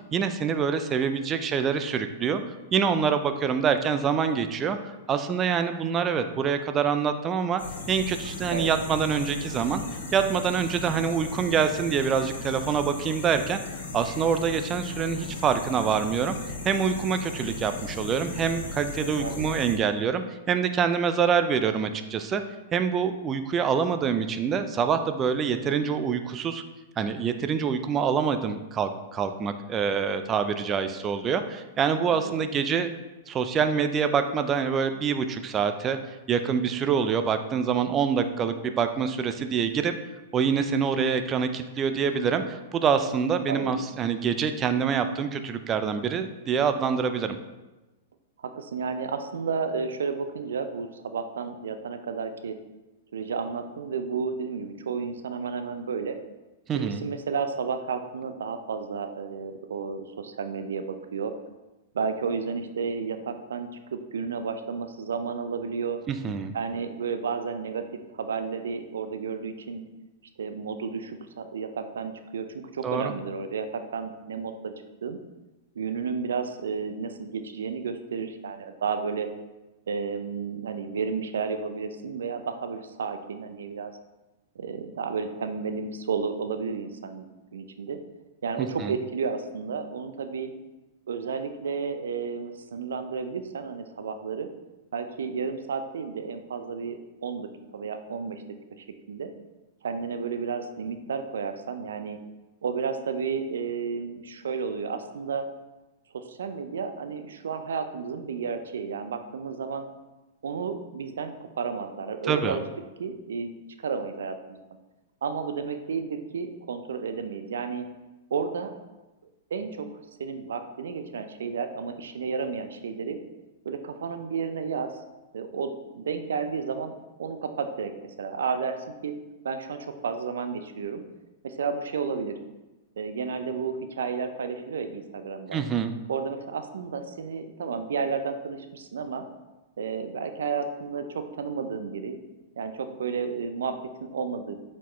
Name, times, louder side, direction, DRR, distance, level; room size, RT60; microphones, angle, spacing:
voice 1, 0.1-2.4 2.7-7.6 7.9-9.8 10.1-13.6 13.9-16.4 16.6-22.4 22.7-26.6 27.0-32.9 33.3-36.0 36.3-39.9 40.3-47.4 56.7-57.0 66.1-66.5 72.8-73.1 88.6-88.9 112.3-112.6 135.5-135.9, right 6 dB, 25° right, 9 dB, 0.5 m, -26 dB
sound 1, 7.6-19.7, left 3 dB, 75° left, 1.5 m, -37 dB
voice 2, 32.0-32.5 43.5-43.7 48.4-52.6 53.1-56.2 56.7-61.3 61.9-66.0 66.5-67.9 68.1-69.8 70.4-75.2 75.8-79.3 79.9-83.9 84.6-88.0 88.4-90.5 91.1-94.5 94.9-98.4 98.8-99.3 99.8-102.2 102.6-105.5 106.1-109.9 110.4-112.6 113.0-113.5 113.8-114.6 115.2-117.9 118.3-118.8 119.5-119.9 120.2-123.2 123.6-124.9 125.3-126.9 127.2-128.8 129.0-129.1 129.4-131.0 131.4-132.4 133.0-135.6 136.1-139.2 139.8-142.2 142.6-144.6, right 5 dB, 75° right, 8 dB, 0.5 m, -32 dB
7.9 x 4.3 x 3.1 m, 1.1 s
hypercardioid pair, 105°, 0 cm